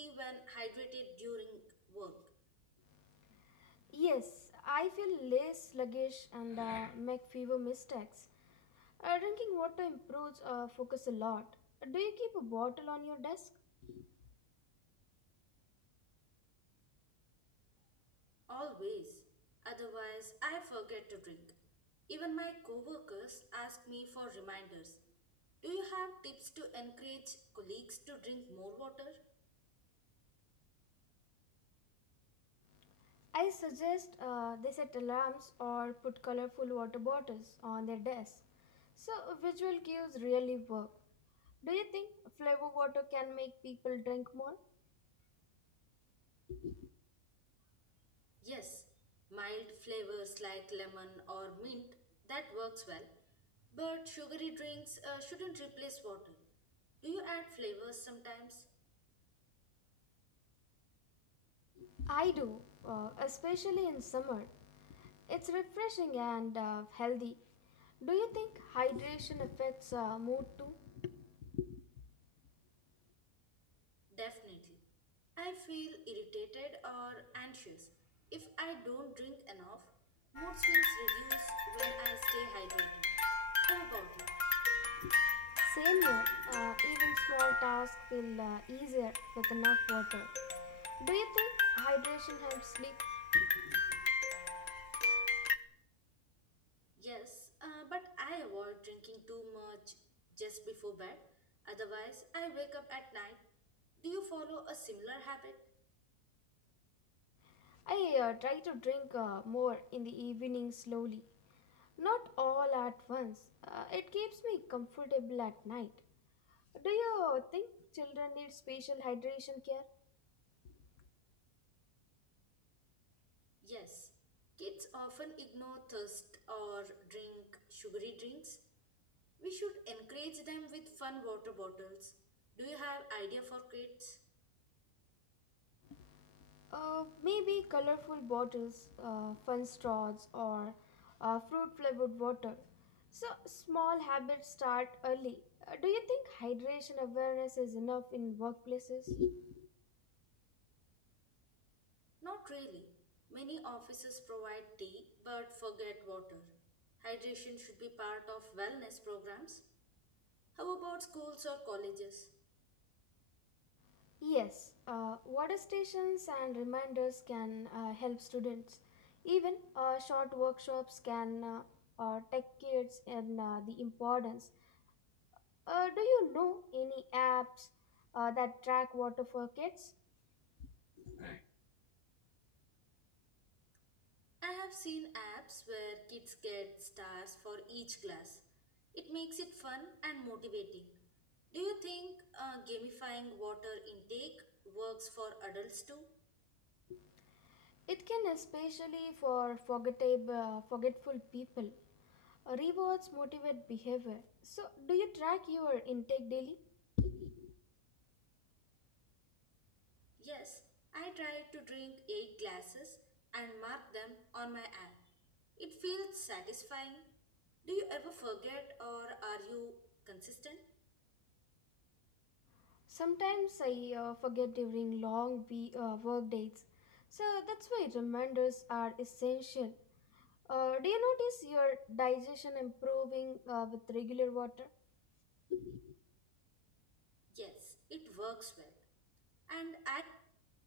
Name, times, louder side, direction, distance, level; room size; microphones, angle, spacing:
voice 1, 0.0-1.6 1.9-2.2 18.5-19.2 19.6-21.5 22.1-25.0 25.6-29.2 48.4-48.8 49.3-51.9 52.2-53.1 53.7-56.4 57.0-58.7 74.1-74.8 75.4-77.9 78.3-79.9 80.3-83.1 83.7-84.3 97.0-100.0 100.3-101.2 101.6-103.4 104.0-105.6 123.6-124.1 124.6-128.6 129.4-132.1 132.6-134.2 152.2-152.9 153.3-156.6 157.0-159.6 160.6-162.3 184.4-188.4 188.9-190.9 191.5-196.1 210.2-210.6 210.9-213.0 213.3-215.0 215.6-217.1 217.6-219.8 220.1-220.6 237.3-238.7 239.5-240.0, right 1 dB, 40° right, 4.2 m, -46 dB
voice 2, 3.6-8.1 9.0-11.5 11.8-13.4 13.8-14.0 33.3-38.3 39.0-40.9 41.6-44.6 46.5-46.8 61.8-67.4 67.8-71.8 85.0-85.2 85.6-90.3 90.7-93.0 93.3-94.0 107.7-111.2 112.0-115.9 116.7-119.9 135.9-140.7 141.0-142.6 143.1-145.4 145.7-149.7 164.2-171.7 172.0-174.5 175.7-177.7 178.1-179.9 181.1-181.4 196.9-197.0 197.9-201.8 202.2-206.6 207.0-207.5 222.9-226.5 226.9-229.8 230.5-234.7 235.5-235.9, left 7 dB, 75° left, 1.5 m, -38 dB
sound 1, 80.4-88.3 89.1-95.6, left 5 dB, 60° left, 1.9 m, -35 dB
23.5 x 17.5 x 8.1 m
omnidirectional pair, 1.6 m